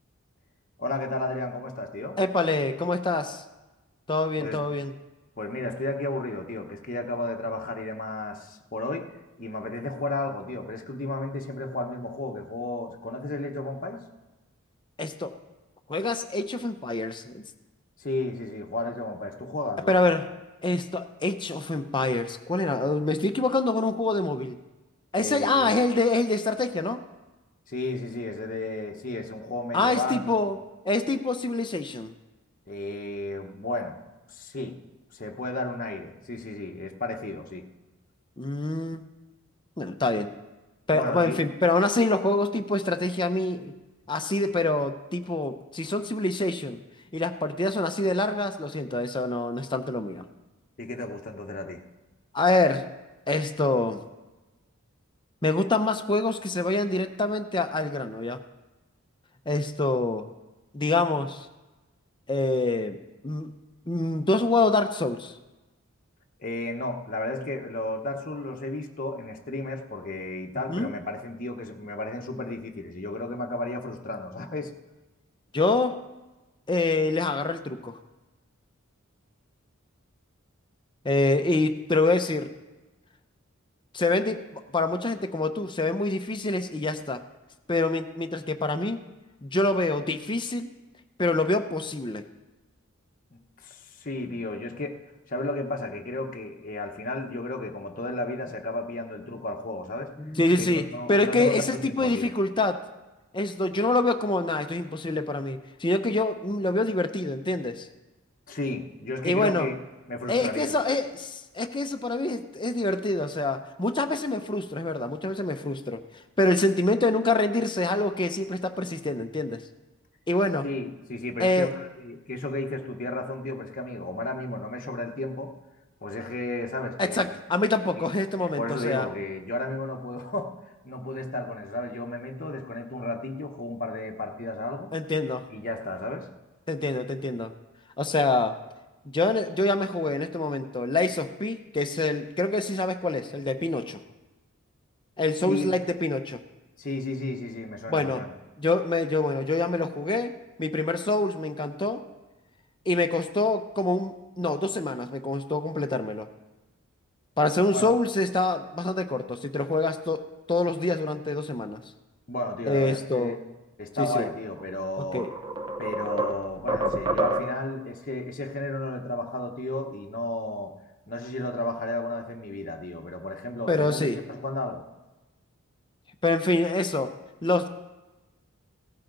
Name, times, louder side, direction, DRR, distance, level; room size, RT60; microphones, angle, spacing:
voice 1, 0.8-2.2 4.4-4.6 5.4-14.0 18.0-20.1 25.2-25.8 27.7-30.4 32.7-34.0 34.3-34.8 35.1-37.6 40.9-41.4 50.8-51.8 66.4-74.7 93.3-95.0 95.3-100.1 100.6-102.3 108.5-109.7 110.1-110.8 120.6-125.5 126.0-127.3 127.9-128.0 128.4-130.5 130.8-134.9 135.5-136.3 145.5-145.7 146.8-148.4 157.7-157.9 162.3-163.4 163.8-165.2 165.8-170.7 171.1-174.8, left 2 dB, 40° left, 3 dB, 1.1 m, -33 dB
voice 2, 2.2-3.4 4.1-4.9 15.0-15.3 15.9-17.4 19.9-20.3 20.6-24.6 25.1-27.0 29.7-30.6 30.8-32.1 38.4-39.0 39.8-40.4 40.9-43.7 44.1-46.8 47.1-50.2 52.3-52.9 53.3-54.0 55.4-58.4 59.5-60.3 60.7-61.5 62.3-63.5 63.9-65.3 70.7-70.9 75.5-76.0 76.7-78.0 81.0-82.5 83.9-87.2 87.7-89.1 89.4-90.7 91.2-92.3 100.2-102.9 103.3-107.9 109.2-109.7 110.3-119.6 120.3-120.7 121.4-121.7 127.0-129.1 134.9-135.5 136.7-137.5 138.0-138.6 139.1-144.0 145.2-146.4 147.9-148.2 148.6-152.0 152.9-156.3 157.4-161.8 162.7-163.4 164.0-164.3 165.0-165.3 173.7-174.2 176.2-177.7, left 2 dB, 25° left, 8 dB, 0.7 m, -26 dB
sound 1, 164.6-164.7 165.2-167.8, right 1 dB, 20° right, 0.7 m, -28 dB
16.5 x 13.5 x 3.9 m, 1.1 s
head